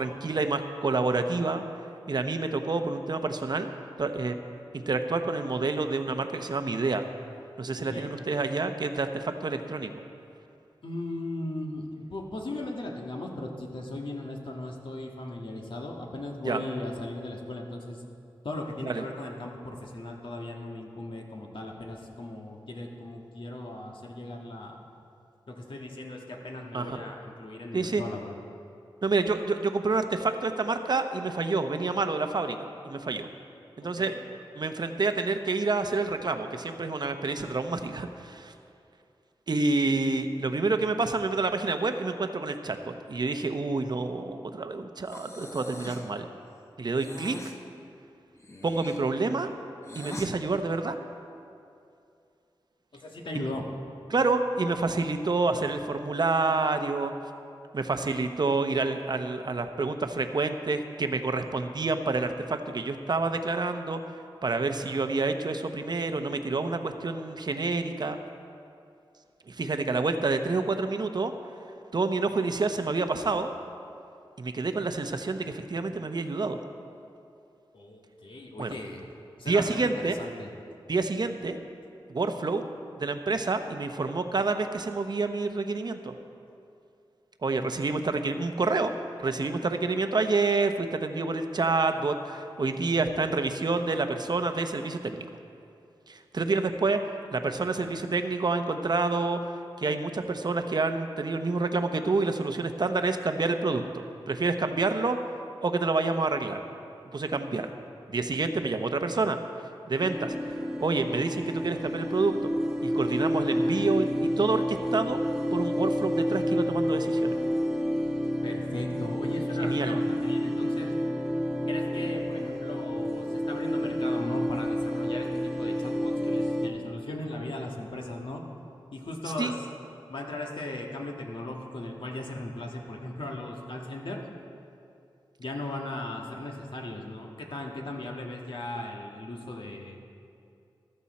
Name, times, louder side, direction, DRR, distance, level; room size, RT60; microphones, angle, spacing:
voice 1, 0.0-1.6 2.1-3.7 4.0-4.3 4.7-7.0 7.6-9.9 16.5-16.6 18.9-19.0 26.7-27.0 27.7-28.0 29.0-33.3 33.8-34.1 34.6-38.5 39.5-46.3 46.8-47.4 48.6-49.5 49.9-51.0 53.3-53.5 54.1-57.1 57.7-64.0 64.4-68.2 69.5-71.3 71.9-73.5 74.4-76.6 78.6-78.7 79.5-80.2 80.9-81.6 82.1-82.6 83.0-86.1 87.4-88.9 89.2-95.2 96.1-97.0 97.3-105.2 105.6-106.6 107.0-107.7 108.1-109.4 109.9-110.3 110.8-112.5 112.8-115.2 115.5-117.4 119.6-120.0 129.4-129.5, right 3 dB, 50° right, 7 dB, 0.8 m, -28 dB
voice 2, 7.7-8.1 10.8-18.0 18.4-24.8 25.5-28.4 33.8-34.2 52.9-53.7 77.7-79.0 79.4-80.5 118.4-120.9 121.7-128.4 128.9-129.6 130.1-134.3 135.4-140.0, left 1 dB, 65° left, 1 dB, 1.6 m, -37 dB
Breathing, 45.1-46.1 46.9-47.6 48.4-50.3, left 1 dB, 30° left, 1.2 m, -43 dB
sound 1, 110.0-126.7, equal, 5° right, 1.6 m, -29 dB
14.5 x 12.5 x 4.2 m, 2.5 s
wide cardioid pair, 85°, 9 cm